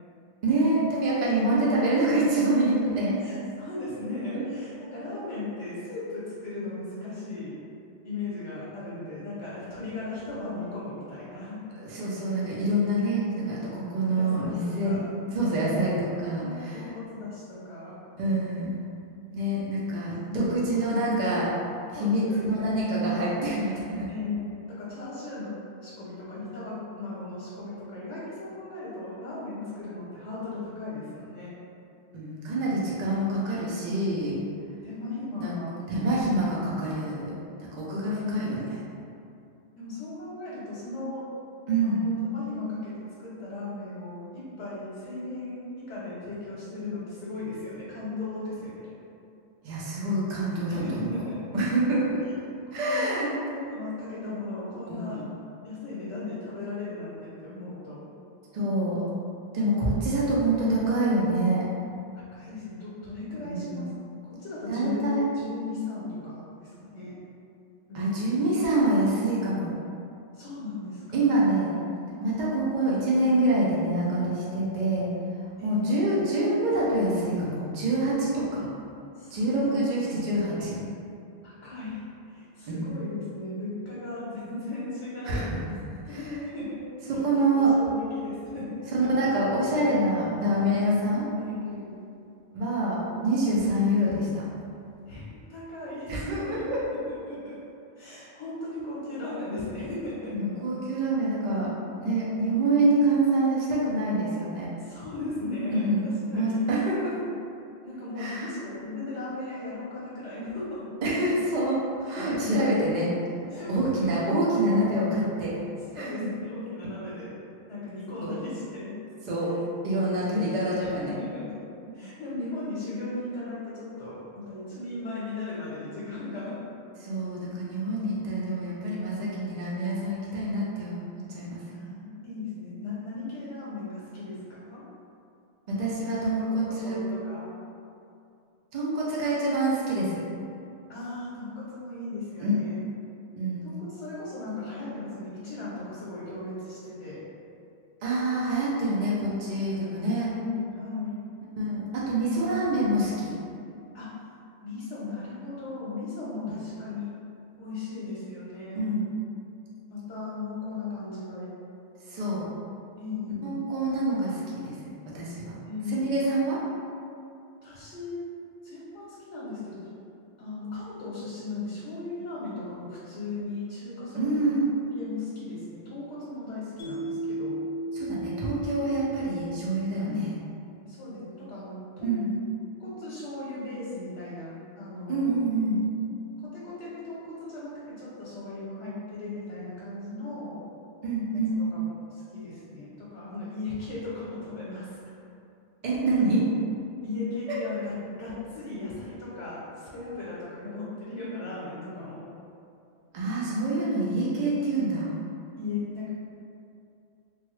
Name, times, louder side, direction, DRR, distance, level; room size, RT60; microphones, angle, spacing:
voice 1, 0.4-3.2 4.3-4.4 11.8-15.0 15.3-16.8 18.2-18.8 19.3-21.5 21.9-24.1 32.1-34.4 35.4-35.5 35.9-38.8 41.7-42.1 49.6-51.1 51.5-52.2 52.7-53.3 54.9-55.2 58.5-59.0 59.5-61.7 63.4-63.8 64.7-65.2 67.9-69.7 71.1-71.8 72.2-75.1 75.6-78.7 79.3-80.7 82.7-82.9 85.3-85.7 86.1-86.2 87.1-87.7 88.9-91.3 92.5-94.5 96.1-96.8 100.3-101.7 102.0-104.7 105.7-106.0 106.3-107.2 108.2-108.5 111.0-113.1 113.7-115.6 115.9-116.3 118.2-118.3 119.3-119.6 119.8-121.1 127.0-131.0 131.3-131.6 135.7-137.0 138.7-140.2 142.4-142.6 143.4-143.7 148.0-150.3 151.6-153.3 158.8-159.1 162.1-162.5 163.4-164.8 165.1-165.6 165.9-166.6 174.1-174.8 177.9-180.4 182.0-182.3 185.1-185.8 191.0-191.6 195.8-196.6 197.5-197.6 203.1-205.1, right 1 dB, 55° right, -6 dB, 0.5 m, -26 dB
voice 2, 1.2-1.5 3.1-7.6 8.0-11.6 13.9-15.2 16.3-18.0 20.3-20.4 20.7-21.2 21.9-22.7 24.1-25.5 25.8-31.5 34.8-35.8 38.0-38.7 39.7-41.3 41.8-42.9 43.2-48.9 50.7-51.4 52.7-55.3 55.6-58.1 62.3-63.9 64.3-67.2 67.9-68.3 70.3-71.4 75.6-76.1 79.2-80.8 81.4-85.5 86.1-86.8 87.4-88.7 89.0-89.3 91.3-91.9 95.1-95.2 95.5-97.6 97.9-100.4 104.8-106.7 107.8-110.9 112.1-112.7 113.5-114.3 116.0-117.3 117.7-119.0 119.4-119.6 120.3-120.5 120.8-121.5 121.9-126.6 131.6-134.8 136.2-137.5 140.9-142.8 143.6-147.2 150.3-151.2 153.9-154.1 154.6-157.2 157.6-158.8 159.9-161.5 163.0-163.6 165.6-166.1 167.6-168.2 168.6-169.9 170.4-177.6 180.0-180.6 180.9-182.2 182.8-185.5 186.4-190.6 191.7-195.0 197.0-202.2 205.6-206.1, left 3 dB, 80° left, -8 dB, 1.0 m, -37 dB
Mallet percussion, 176.8-180.1, right 1 dB, 50° left, 0.7 m, -35 dB
3.0 x 2.3 x 3.0 m, 2.6 s
omnidirectional pair, 1.2 m